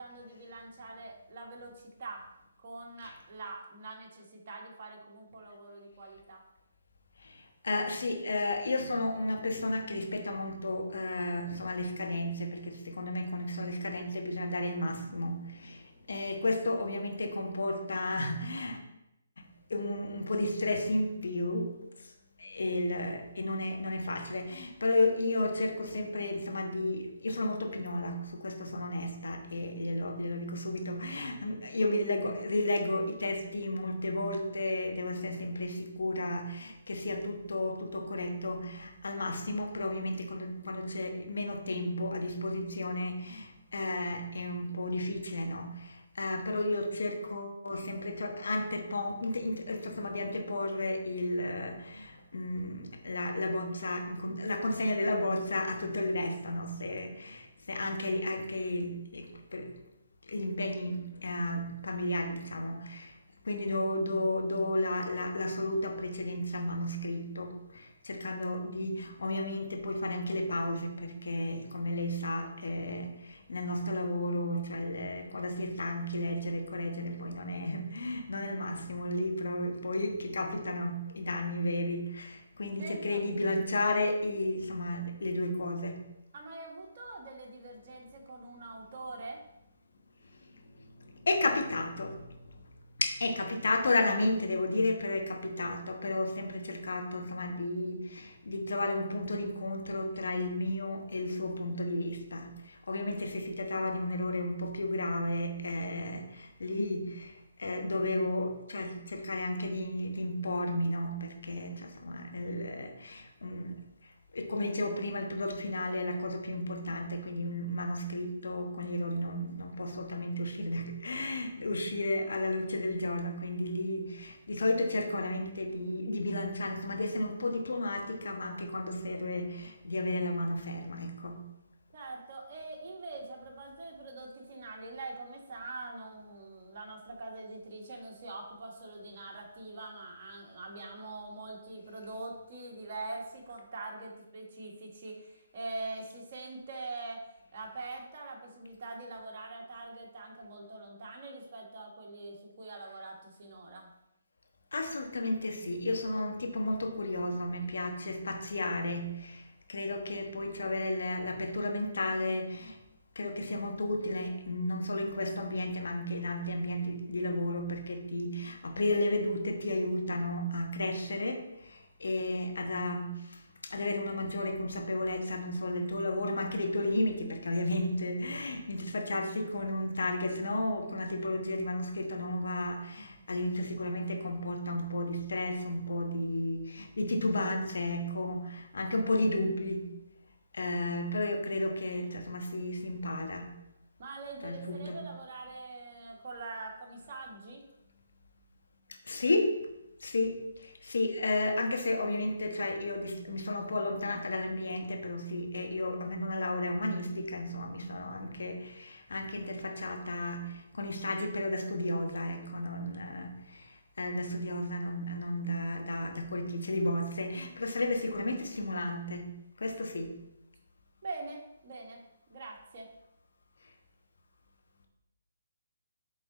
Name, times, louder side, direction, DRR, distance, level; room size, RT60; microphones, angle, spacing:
voice 1, 0.0-2.2 2.6-6.4 82.8-83.3 86.3-89.4 131.9-153.9 194.0-197.6 221.0-222.0 222.3-222.9, right 2 dB, 45° right, -1 dB, 1.6 m, -43 dB
voice 2, 7.2-18.8 19.7-21.7 22.4-59.7 60.2-63.1 63.4-86.0 90.5-92.6 93.0-113.8 114.3-131.4 154.7-162.8 163.1-189.9 190.5-193.5 194.4-195.0 199.0-199.5 200.0-219.3 219.6-220.1, left 1 dB, 75° left, 3 dB, 1.2 m, -33 dB
6.6 x 3.8 x 4.1 m, 0.86 s
hypercardioid pair, 155°, 0 cm